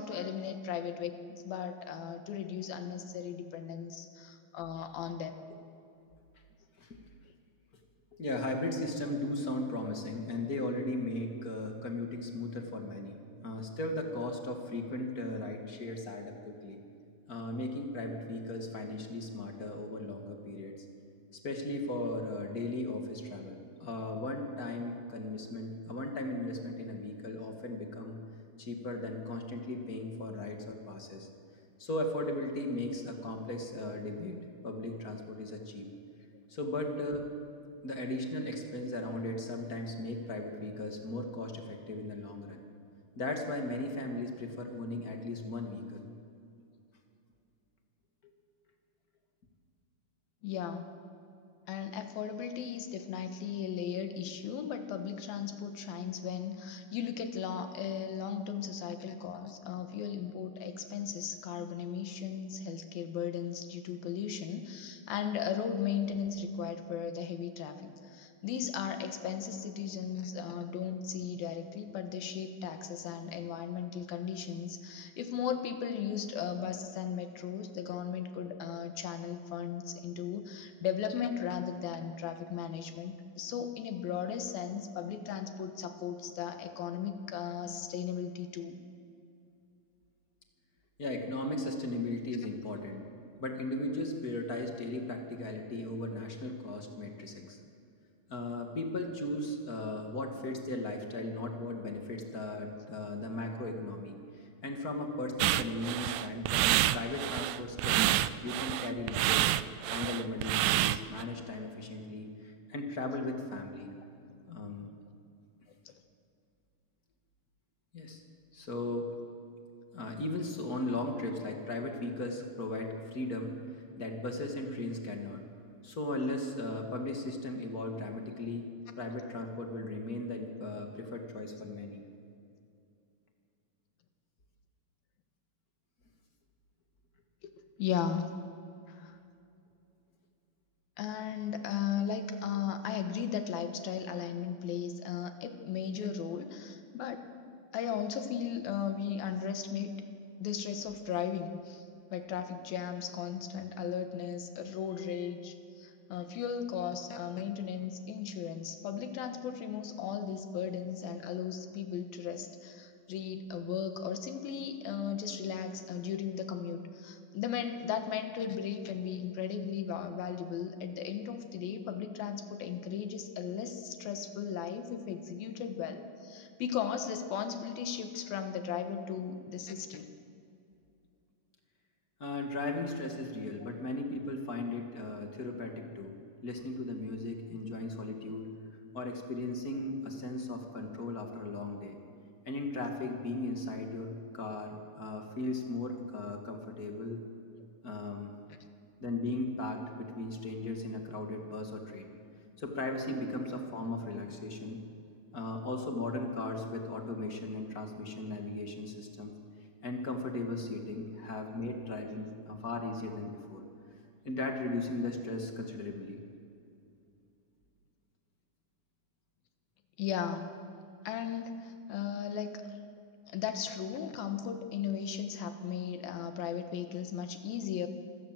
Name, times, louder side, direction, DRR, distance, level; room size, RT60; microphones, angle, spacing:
voice 1, 0.0-5.3 50.4-50.9 51.7-88.8 137.4-137.5 137.8-138.3 138.9-139.2 141.0-147.2 147.7-149.9 150.4-151.8 152.1-180.1 183.6-183.7 220.0-220.5 221.0-222.6 223.3-227.9, left 8 dB, 80° left, 7 dB, 3.2 m, -36 dB
voice 2, 8.1-16.8 17.3-20.7 21.4-28.2 28.6-31.3 31.8-34.4 34.6-35.9 36.5-37.3 37.8-42.6 43.2-46.0 91.0-93.0 93.4-97.6 98.3-109.5 109.9-113.9 114.5-114.9 117.9-118.2 118.5-119.1 119.9-123.6 124.0-125.4 125.8-128.7 129.0-132.0 182.2-186.1 186.4-188.5 188.9-192.0 192.5-197.2 197.8-198.3 199.0-202.1 202.6-204.8 205.3-209.3 209.8-213.6 214.2-216.2, left 2 dB, 30° left, 3 dB, 2.1 m, -37 dB
sound 1, 105.4-111.2, right 15 dB, 80° right, 1.8 m, -28 dB
26.5 x 16.5 x 7.7 m, 2.6 s
omnidirectional pair, 4.2 m